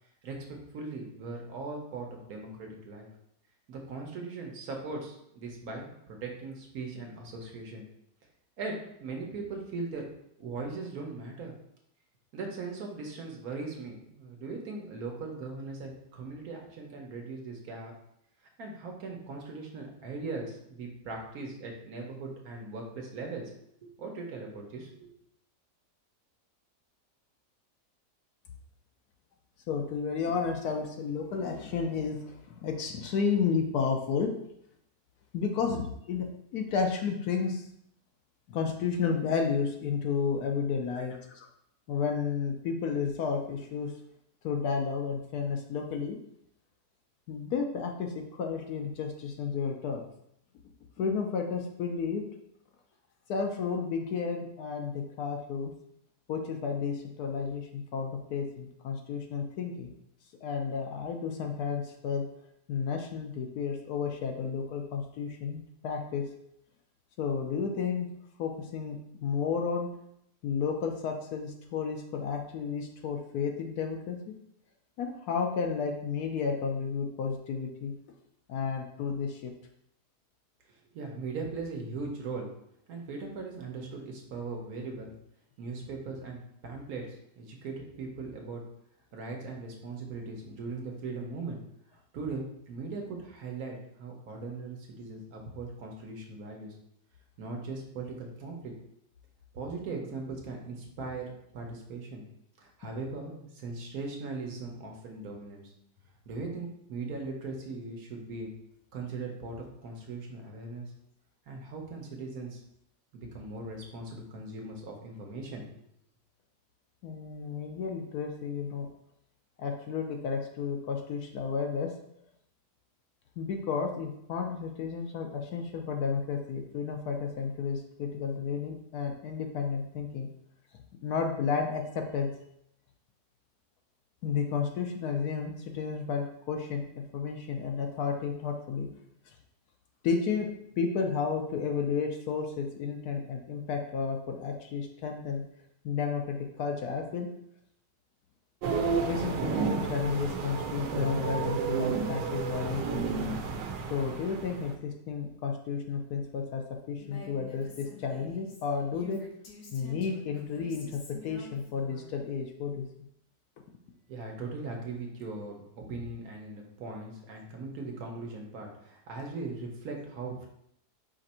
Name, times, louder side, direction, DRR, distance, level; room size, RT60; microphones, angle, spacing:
voice 1, 0.2-3.1 3.7-7.9 8.6-10.1 10.4-11.5 12.3-17.9 18.6-23.5 23.8-25.1 80.9-82.5 82.9-85.1 85.6-88.6 89.1-91.6 91.9-96.7 97.4-98.7 99.5-102.2 102.6-105.7 106.3-108.5 108.9-110.9 111.5-112.6 113.1-115.6 164.1-170.5, right 3 dB, 65° right, 1 dB, 1.2 m, -39 dB
voice 2, 29.7-34.3 35.3-36.3 36.5-37.7 38.5-41.5 41.9-43.9 44.4-46.2 47.3-50.1 51.0-52.2 53.3-55.7 56.3-59.9 60.4-62.3 62.7-66.3 67.2-68.1 68.4-69.9 70.4-74.2 75.0-77.9 78.5-79.5 102.8-102.9 117.0-118.9 119.6-121.9 123.4-130.3 131.0-132.3 134.2-138.9 140.0-140.5 140.8-145.4 145.8-147.3 149.0-153.2 153.9-159.2 159.7-162.9, left 6 dB, 70° left, 3 dB, 1.0 m, -32 dB
sound 1, 148.6-154.7, right 5 dB, 85° right, 1.2 m, -31 dB
Female speech woman speaking, 157.0-162.1, left 4 dB, 85° left, 1.6 m, -49 dB
5.0 x 2.6 x 4.1 m, 0.75 s
omnidirectional pair, 1.8 m